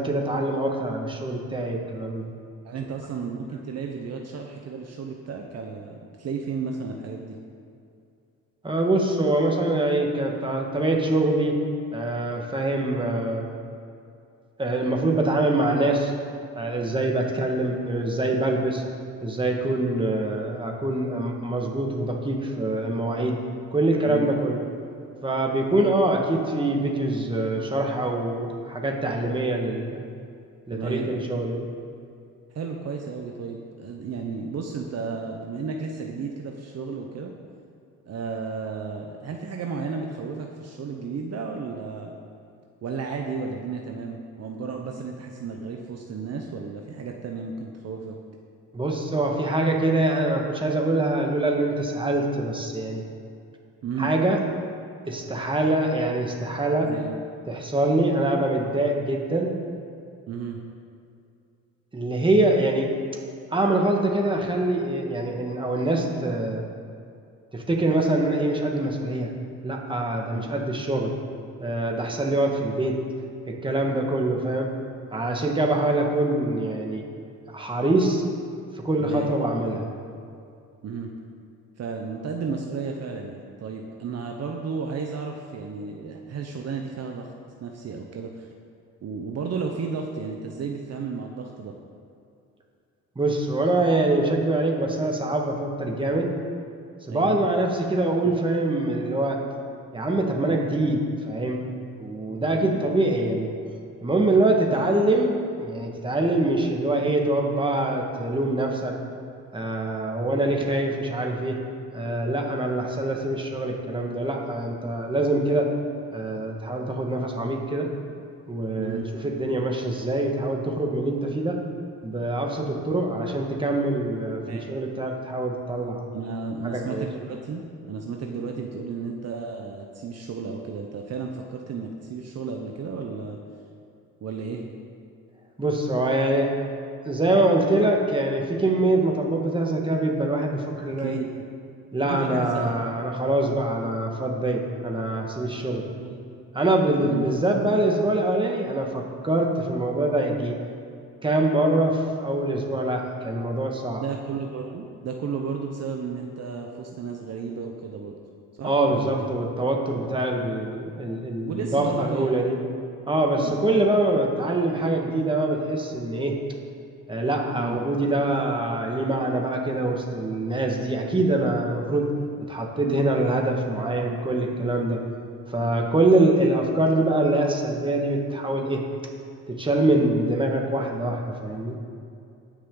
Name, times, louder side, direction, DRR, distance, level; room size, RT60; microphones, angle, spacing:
voice 1, 0.0-2.3 8.6-11.5 11.9-13.5 14.6-16.1 16.6-18.8 19.2-23.4 23.7-24.6 25.2-30.0 30.7-31.7 48.7-53.0 54.0-54.4 55.1-56.9 57.5-59.5 61.9-62.9 63.5-66.6 67.5-69.3 69.6-71.1 71.6-73.0 73.5-74.7 75.1-77.0 77.5-78.2 78.8-79.9 93.2-96.3 97.1-99.4 99.9-101.0 101.3-101.7 102.0-103.5 104.0-108.9 109.5-111.6 111.9-115.7 116.1-117.9 118.5-119.0 119.2-121.6 122.0-126.1 126.7-127.0 135.6-136.6 137.0-141.2 141.9-146.1 146.5-150.5 151.2-154.0 158.6-162.6 163.1-166.4 167.1-172.1 172.5-175.0 175.5-178.8 179.5-181.8, right 2 dB, 15° right, 1 dB, 1.8 m, -24 dB
voice 2, 2.6-7.4 13.0-13.1 24.0-24.3 30.7-31.1 32.5-37.3 38.1-42.2 42.8-48.2 53.8-54.1 56.8-57.1 60.3-60.6 70.3-70.5 79.0-79.3 80.8-81.1 81.8-87.3 87.6-88.5 89.0-91.7 97.1-97.4 98.2-98.3 102.6-102.7 104.7-104.8 112.8-112.9 118.8-119.1 124.5-124.6 126.1-133.4 134.2-134.6 141.0-141.5 142.0-142.7 146.0-146.2 147.0-147.3 154.0-158.2 158.6-159.3 160.4-160.5 161.4-162.3 163.4-163.5 167.5-167.8 172.8-173.1 175.6-175.9 179.8-180.0, right 5 dB, 50° right, 2 dB, 1.0 m, -33 dB
18.5 x 6.4 x 4.0 m, 2.5 s
supercardioid pair, 85°, 33 cm